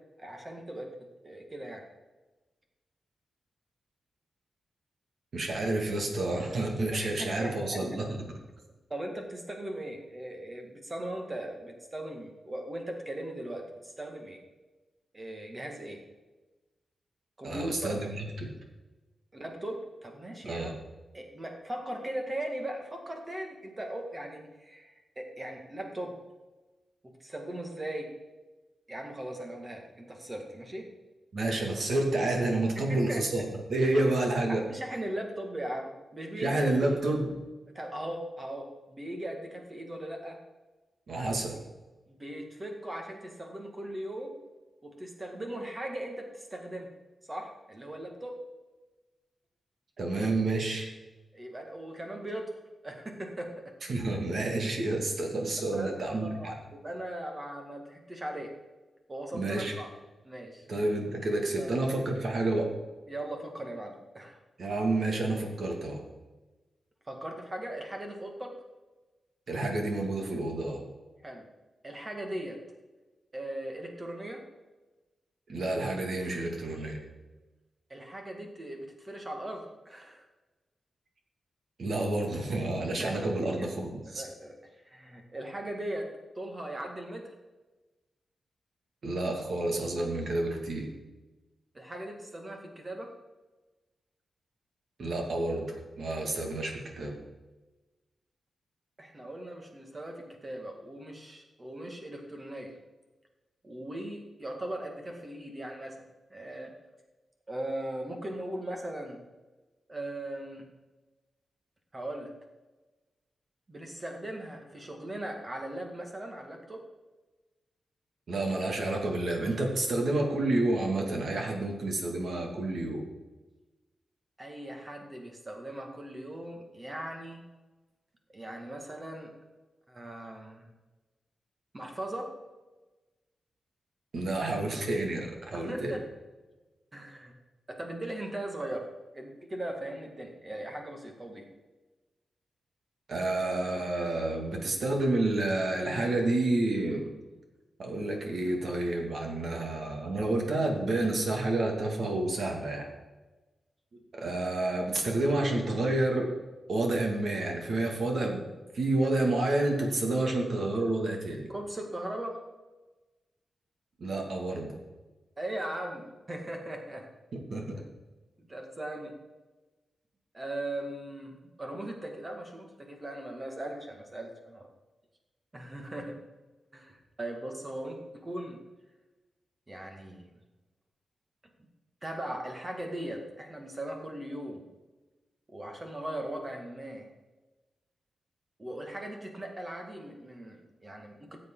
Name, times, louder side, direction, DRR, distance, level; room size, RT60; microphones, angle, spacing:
voice 1, 0.2-0.9 1.2-1.8 6.9-7.9 8.9-14.4 15.1-16.0 17.4-18.0 19.3-20.7 21.1-26.2 27.0-28.1 28.9-30.9 32.7-33.4 33.9-34.0 34.7-36.9 37.7-40.4 42.1-44.3 44.8-46.9 47.3-48.4 51.3-52.5 52.8-53.7 55.7-58.5 59.1-59.9 60.2-60.6 61.6-61.7 63.1-64.4 67.1-68.5 71.2-71.4 71.8-72.6 73.3-74.4 77.9-80.2 83.0-83.3 83.6-83.7 84.1-84.6 84.8-86.1 86.3-87.2 91.7-93.1 99.0-102.7 103.6-106.0 106.3-106.7 107.5-109.2 109.9-110.7 111.9-112.3 113.7-116.8 124.4-127.4 128.3-129.3 129.9-130.7 131.7-132.3 135.5-136.0 136.9-137.3 137.7-138.9 139.1-141.5 161.5-162.4 165.4-167.1 167.8-167.9 168.4-169.1 170.3-174.7 175.5-176.2 176.7-178.6 179.7-180.3 182.0-184.6 185.5-187.1 188.6-191.4, right 1 dB, 25° right, 2 dB, 1.8 m, -39 dB
voice 2, 5.3-8.2 17.4-18.5 20.4-20.8 31.3-33.4 33.7-34.6 36.4-37.3 41.1-41.6 50.0-50.9 53.9-56.6 59.3-59.7 60.7-62.7 64.6-66.0 69.5-70.8 75.5-77.0 81.8-84.2 89.0-90.9 95.0-97.1 118.3-123.0 134.1-136.0 143.1-147.1 147.8-152.9 154.1-156.3 156.7-158.4 158.7-161.5 164.0-164.8 167.5-167.8, right 2 dB, 55° right, 2 dB, 2.1 m, -29 dB
14.5 x 7.7 x 3.8 m, 1.2 s
wide cardioid pair, 140°, 0 cm